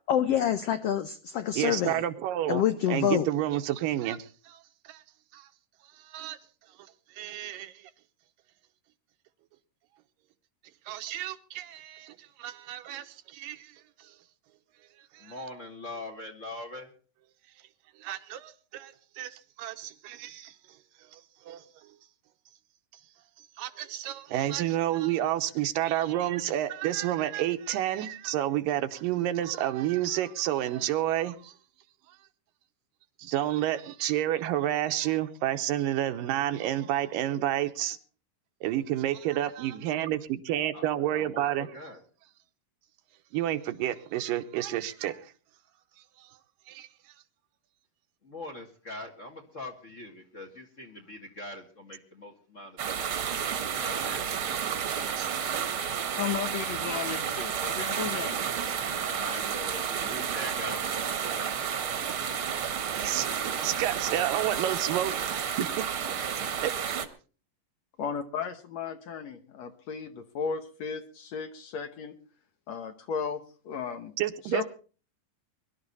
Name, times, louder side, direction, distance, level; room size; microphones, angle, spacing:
voice 1, 0.1-2.0 2.5-3.2, left 10 dB, 85° left, 1.3 m, -26 dB
voice 2, 1.6-2.6 2.9-4.6 4.9-5.0 5.3-5.5 6.0-6.4 7.2-7.7 10.9-13.7 15.1-15.3 18.0-20.5 21.1-21.6 23.6-31.5 33.2-38.0 38.6-41.7 43.3-45.3 46.7-46.9 53.2-53.4 55.1-55.3 57.9-58.0 62.3-65.9 66.6-66.7 74.2-74.6, right 13 dB, 80° right, 2.6 m, -30 dB
voice 3, 15.2-16.9 40.7-42.0 48.2-53.2 53.7-54.3 58.9-61.6, left 1 dB, 35° left, 1.2 m, -42 dB
sound 1, 52.8-67.1, right 8 dB, 50° right, 1.7 m, -31 dB
voice 4, 56.2-58.4 68.0-72.1 72.7-74.1 74.4-74.6, left 6 dB, 65° left, 1.9 m, -35 dB
22.5 x 12.0 x 4.1 m
omnidirectional pair, 4.0 m